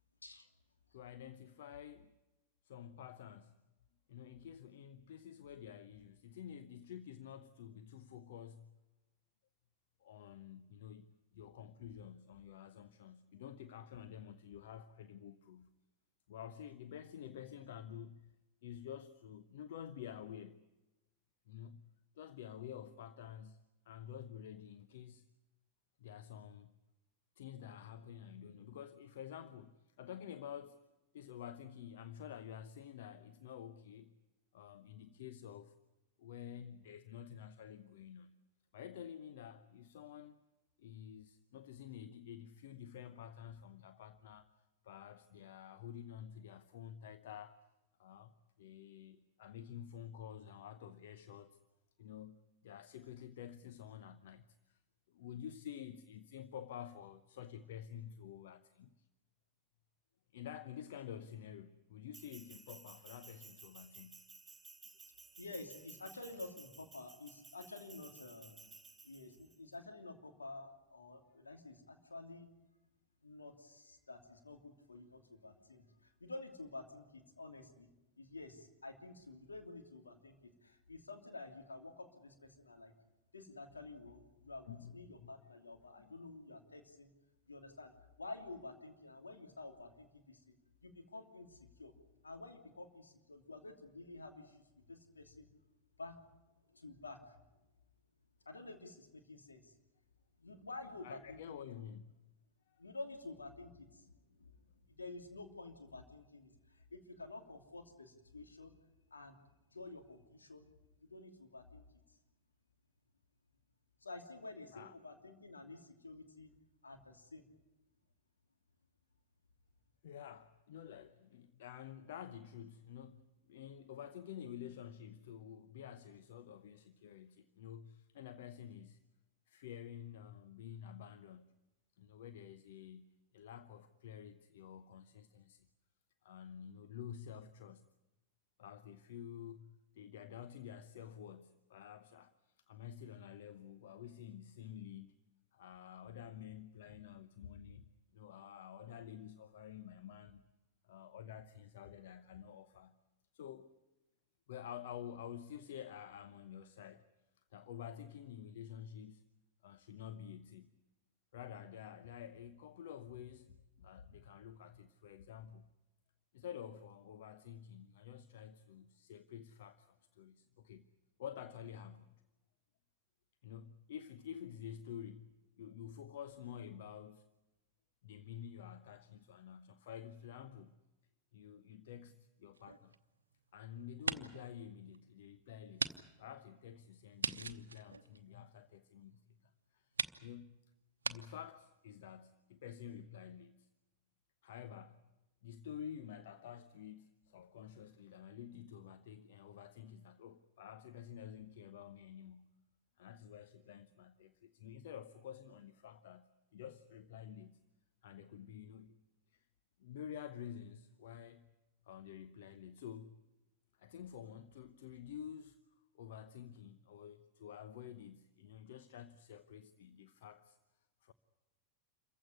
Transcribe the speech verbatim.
to identify some patterns. You know, in case in places where there are issues. The thing is, the trick is not to be too focused on you know your conclusions, on your assumptions. You don't take action on them until you have credible proof. But I'll say the best thing a person can do is just to you know just be aware. You know, just be aware of patterns and just be ready in case there are some things that are happening and you don't know. Because if, for example, I'm talking about this overthinking, I'm sure that you are saying that it's not okay um, in the case of when there's nothing actually going on. Are you telling me that if someone is noticing a, a few different patterns from their partner, perhaps they are holding on to their phone tighter, uh, they are making phone calls now out of earshot, you know, they are secretly texting someone at night. Would you say it's, it's improper for such a person to overthink? In that in this kind of scenario, would you say it's improper for that person to overthink? Yes, it's actually not proper. It's actually not. Uh, yes, it's actually not proper, or like I say, it's actually not that it's not good for you not to overthink. You don't need to overthink it, honestly. It's, yes, I think so. You don't even need to overthink it. It's something that you can walk up to this person and like, this is actually wrong. You are with me, your partner, your partner. I don't know who you are texting. You understand? Why you overthinking? And when you start overthinking this thing, you become insecure. And when you become insecure, you are going to really have issues with this person back to back. I don't know if this is making sense. You, why you I, I get what you mean. You don't need to overthink it. There is no point overthinking it. If you cannot comfort the situation and draw your conclusion, you don't need to overthink it. So I see when they say Ah, overthinking and insecurity are the same. yeah, you know, like, and that's the truth. You know, in overthinking in relationships to be as a result of insecurity. You know, and the person is fearing um, being abandoned. You know, where there is a, a lack of clarity or consistency, and you know, low self trust. Perhaps they feel they, they are doubting their self worth. Perhaps, ah, am I still on a level? Are we still in the same league? Uh, other men flying out with money, you know, uh, other ladies offering my man uh, other things out there that I cannot offer. So, well, I, I, will, I will still say I, I'm on your side. That overthinking in relationships uh, should not be a thing. Rather, there are, there are a couple of ways that they can look at it. For example, instead of um, overthinking, you can just try to separate facts from stories. Okay, what actually happened? You know, if it if it is a story, you, you focus more about the meaning you are attaching to an action. For example, you you text your partner and they don't reply you immediately, they reply later. Perhaps a text you send, they don't reply until maybe after thirty minutes later. You know, the fact is that the person replied late. However, the story you might attach to it subconsciously that might lead you to overtake and overthink is that, oh, perhaps the person doesn't care about me anymore. And that is why she's replying to my text late. You know, instead of focusing on the fact that you just replied late and there could be, you know, myriad reasons why um, they reply late. So I think for one, to, to reduce overthinking or to avoid it, you know, just try to separate the, the facts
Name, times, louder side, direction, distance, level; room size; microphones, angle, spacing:
voice 1, 0.9-2.1 2.6-3.6 4.1-8.8 10.0-15.7 16.3-18.3 18.6-20.6 21.5-23.6 23.8-25.2 26.0-26.7 27.4-30.8 31.1-34.1 34.5-35.7 36.2-38.4 38.7-40.4 40.8-44.5 44.8-47.7 48.0-51.6 52.0-54.8 55.1-59.1 60.3-64.2 84.7-85.3 86.0-86.2 101.0-102.3 102.7-102.8 114.7-115.0 120.0-129.0 129.5-131.5 132.0-135.7 136.2-137.9 138.6-142.3 142.7-145.1 145.5-150.4 150.8-153.0 153.3-153.7 154.5-157.1 157.5-159.3 159.6-160.7 161.3-165.6 166.3-170.9 171.2-172.2 173.4-177.2 178.0-180.8 181.3-183.0 183.5-189.2 189.7-189.9 190.2-190.6 191.1-193.7 194.4-195.0 195.4-202.5 203.0-207.6 208.0-209.0 209.3-209.5 209.8-211.5 211.9-213.2 213.8-215.6 215.9-220.6 221.0-221.1, left 9 dB, 60° left, 0.9 m, -50 dB
Bell, 62.1-69.6, right 5 dB, 15° right, 5.1 m, -57 dB
voice 2, 65.4-68.6 69.0-72.5 73.2-77.9 78.2-82.9 83.3-87.1 87.5-87.9 88.2-90.5 90.8-91.9 92.2-95.5 96.0-96.1 96.7-97.4 98.4-99.7 100.4-101.5 102.8-104.6 104.9-108.7 109.1-109.4 109.7-110.7 111.0-111.8 114.0-116.5 116.8-117.4, left 3 dB, 75° left, 2.9 m, -50 dB
sound 1, 182.5-183.5 183.9-184.5 184.9-185.0 185.7-185.9 186.2-186.3 187.2-188.8 189.4-189.5 189.9-190.2 191.0-191.2, right 5 dB, 75° right, 0.8 m, -39 dB
27.5 x 15.5 x 9.7 m
figure-of-eight pair, 90°, 0 cm